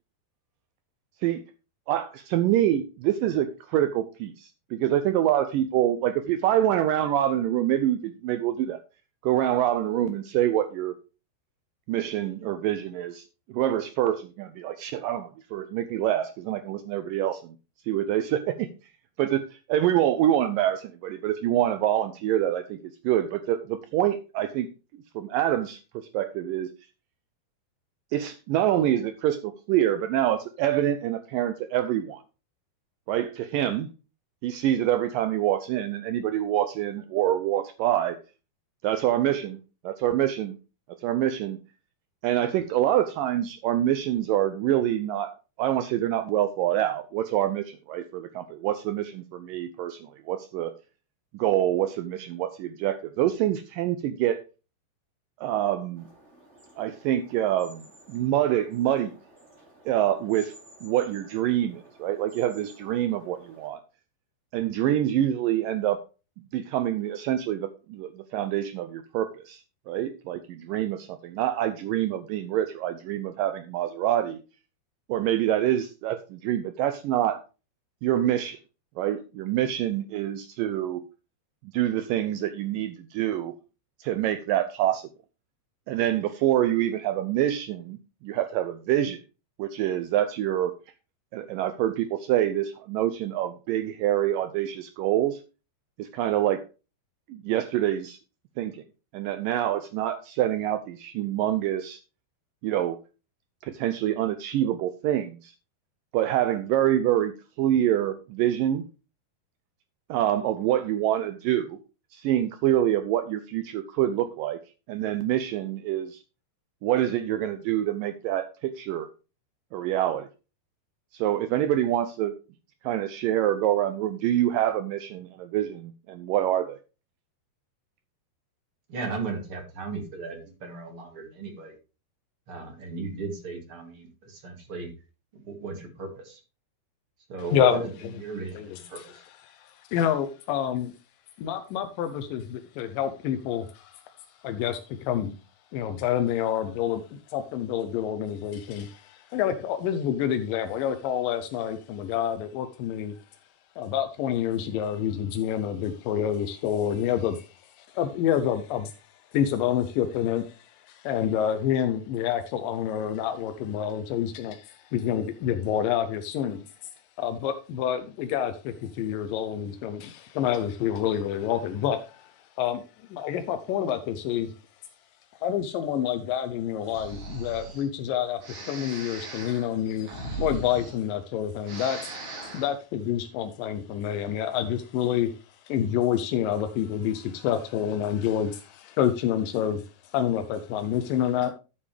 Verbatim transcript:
See, I, to me, this is a critical piece because I think a lot of people, like if, if I went around robin in the room, maybe we could, maybe we'll do that. Go around robin the room and say what your mission or vision is. Whoever's first is going to be like, shit, I don't want to be first. Make me last because then I can listen to everybody else and see what they say. But the, and we won't we won't embarrass anybody. But if you want to volunteer that, I think it's good. But the, the point I think from Adam's perspective is, it's not only is it crystal clear, but now it's evident and apparent to everyone, right? To him, he sees it every time he walks in, and anybody who walks in or walks by, that's our mission. That's our mission. That's our mission. And I think a lot of times our missions are really not, I don't want to say they're not well thought out. What's our mission, right, for the company? What's the mission for me personally? What's the goal? What's the mission? What's the objective? Those things tend to get, um, I think, um, muddy, muddy uh, with what your dream is, right? Like you have this dream of what you want, and dreams usually end up becoming the, essentially the, the, the foundation of your purpose, right? Like you dream of something, not I dream of being rich or I dream of having a Maserati, or maybe that is, that's the dream, but that's not your mission, right? Your mission is to do the things that you need to do to make that possible. And then before you even have a mission, you have to have a vision, which is, that's your, and, and I've heard people say this notion of big, hairy, audacious goals is kind of like yesterday's thinking. And that now it's not setting out these humongous, you know, potentially unachievable things, but having very, very clear vision um, of what you want to do, seeing clearly of what your future could look like. And then mission is, what is it you're going to do to make that picture a reality? So if anybody wants to kind of share or go around the room, do you have a mission and a vision, and what are they? Yeah, and I'm going to tap Tommy for that. He's been around longer than anybody. Uh, and you did say, Tommy, essentially, what's your purpose? So yeah. What is your vision, your purpose? You know, um, my, my purpose is to help people, I guess, become, you know, better than they are, build a, help them build a good organization. I got a call, this is a good example. I got a call last night from a guy that worked for me about twenty years ago. He's the G M of a big Toyota store, and he has a, a he has a, a piece of ownership in it. And uh, he and the actual owner are not working well, and so he's gonna he's gonna get, get bought out here soon. Uh, but but the guy's fifty-two years old, and he's gonna come out of this deal really really wealthy. But um, I guess my point about this is having someone like that in your life that reaches out after so many years to lean on you, more advice and that sort of thing. That that's the goosebump thing for me. I mean, I, I just really enjoy seeing other people be successful, and I enjoy coaching them. So I don't know if that's my mission or not,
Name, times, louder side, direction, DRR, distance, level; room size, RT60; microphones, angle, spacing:
voice 1, 1.9-8.8 9.2-10.9 11.9-17.6 17.9-18.7 19.2-22.8 23.0-26.7 28.1-32.2 33.1-33.9 34.4-38.2 38.8-40.6 41.0-41.6 42.2-50.7 51.3-54.4 55.4-56.0 56.8-59.1 59.9-60.5 60.8-63.8 64.5-66.0 66.5-69.6 69.9-74.4 75.1-77.4 78.0-78.6 79.0-81.0 81.7-83.6 84.0-85.0 85.9-88.0 88.2-89.2 89.6-90.7 91.3-95.4 96.0-96.6 97.3-98.2 98.6-98.8 99.1-102.0 102.6-103.0 103.6-105.5 106.1-108.9 110.1-111.8 112.1-114.6 114.9-116.2 116.8-119.1 119.7-120.3 121.1-122.3 122.8-126.8, right 12 dB, 90° right, 10 dB, 1.9 m, -26 dB
sound 1, 55.9-63.7, equal, 20° right, 2.2 m, -54 dB
voice 2, 128.9-131.8 132.5-134.9 135.3-136.4 137.3-137.9 138.2-139.2, right 4 dB, 40° right, 3 dB, 2.6 m, -36 dB
voice 3, 137.5-137.9 138.5-140.9 141.4-144.0 144.4-145.4 145.7-153.2 153.8-158.9 159.3-166.6 167.2-172.8 173.1-174.5 175.4-182.1 182.5-185.3 185.7-191.5, left 9 dB, 80° left, 8 dB, 2.1 m, -28 dB
Breathing, 176.8-177.9 178.4-181.3 181.6-182.8, right 3 dB, 60° right, 4.7 m, -38 dB
11.5 x 7.5 x 3.4 m, 0.31 s
omnidirectional pair, 4.6 m